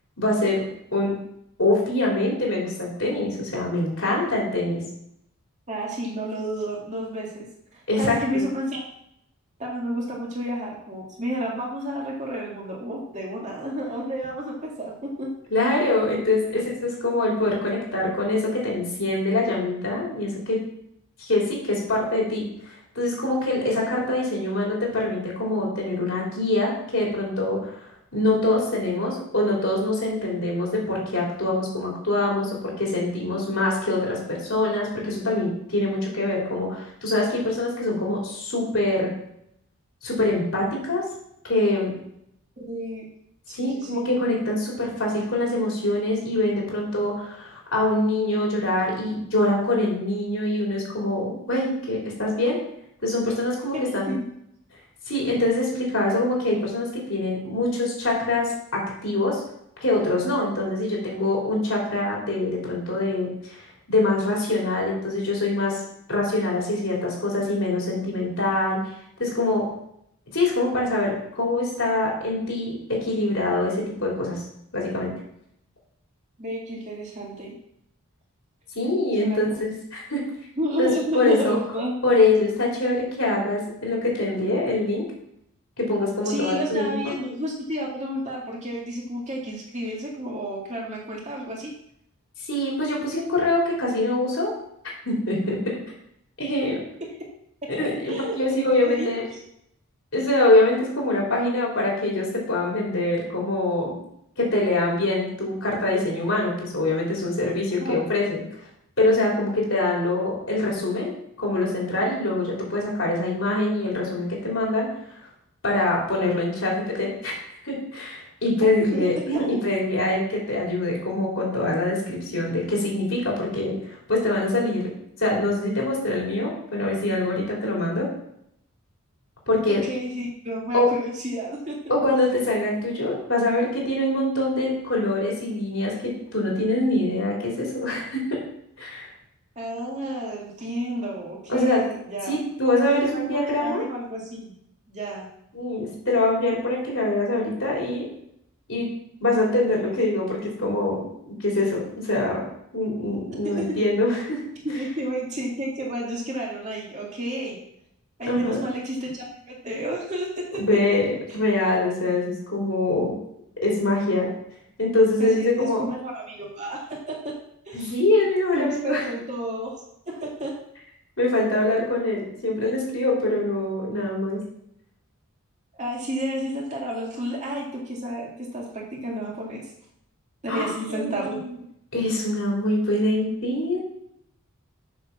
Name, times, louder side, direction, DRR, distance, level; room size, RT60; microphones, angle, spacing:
voice 1, 0.2-0.7 0.9-1.1 1.6-4.8 7.9-8.5 15.5-20.7 21.2-22.5 23.0-27.8 28.1-39.1 40.0-41.0 41.5-42.0 43.5-52.6 53.0-54.1 55.1-59.4 59.8-63.6 63.9-65.8 66.1-68.8 69.2-69.7 70.3-74.4 74.7-75.1 78.7-80.2 80.8-81.6 82.0-85.1 85.8-87.2 92.5-94.5 95.0-95.8 96.4-96.8 97.7-99.2 100.1-104.0 104.4-108.4 109.0-114.9 115.6-117.3 117.6-124.9 125.2-128.1 129.5-129.9 130.7-130.9 131.9-138.4 138.8-139.1 141.5-141.8 142.3-143.8 145.5-148.1 148.7-148.9 149.2-151.1 151.4-152.5 152.7-154.4 158.3-158.6 160.6-163.1 163.6-164.3 164.8-165.8 167.7-169.1 171.2-174.4 180.5-181.5 181.9-183.8, left 2 dB, 65° left, -3 dB, 3.7 m, -24 dB
voice 2, 5.7-7.5 8.0-8.8 9.6-15.3 42.6-43.1 43.5-44.1 53.7-54.2 76.4-77.5 79.2-79.4 80.6-81.9 86.3-91.7 98.1-98.4 98.7-99.4 107.8-108.0 118.9-119.0 129.7-131.8 139.6-142.3 142.8-144.5 144.9-145.3 153.4-153.7 154.6-157.6 158.2-160.6 165.2-167.3 167.7-167.9 168.5-169.7 170.1-170.5 175.8-179.6 180.4-181.4, equal, 35° right, -3 dB, 2.1 m, -31 dB
7.0 x 6.6 x 6.0 m, 0.75 s
head